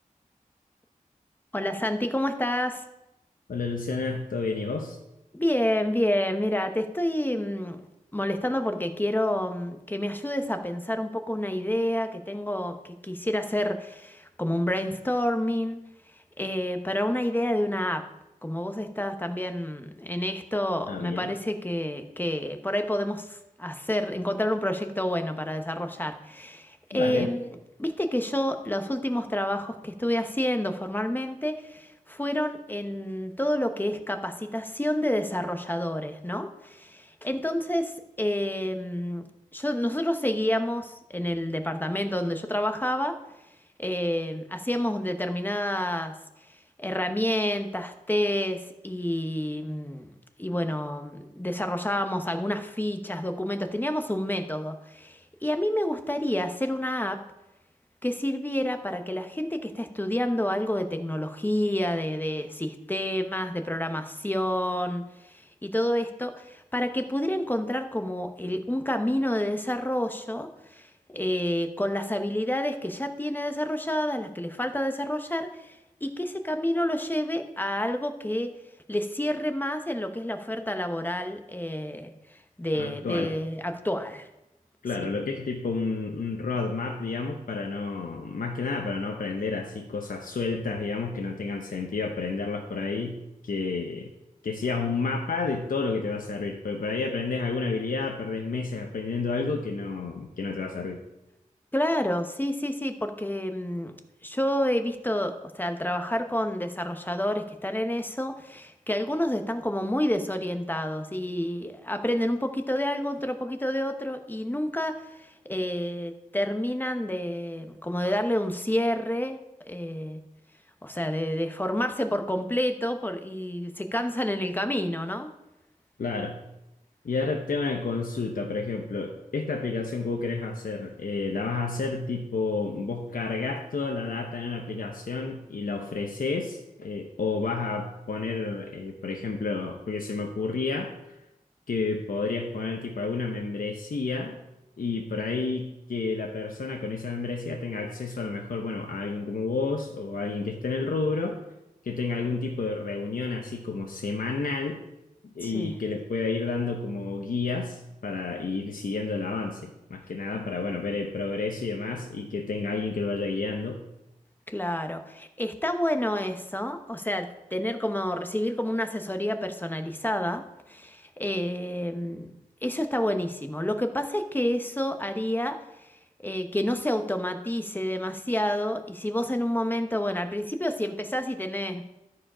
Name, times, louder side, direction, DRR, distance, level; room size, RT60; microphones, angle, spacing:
voice 1, 1.5-2.8 5.3-7.8 8.1-12.8 13.0-15.8 16.4-18.0 18.4-27.5 27.8-39.2 39.5-43.2 43.8-46.1 46.8-50.1 50.4-57.2 58.0-70.9 71.1-78.5 78.9-82.1 82.6-84.3 101.7-103.9 104.2-120.2 120.8-125.3 155.4-155.7 164.5-170.4 170.7-172.3 172.6-175.6 176.2-181.8, left 1 dB, 15° left, 7 dB, 0.9 m, -29 dB
voice 2, 3.5-5.0 20.9-21.3 26.9-27.3 82.7-83.3 84.8-93.2 93.4-94.1 94.4-101.0 126.0-126.4 127.0-141.2 141.7-144.4 144.8-151.4 151.8-154.8 155.3-163.8, left 4 dB, 80° left, 2 dB, 0.8 m, -30 dB
13.0 x 4.9 x 4.9 m, 0.92 s
wide cardioid pair, 80°, 14 cm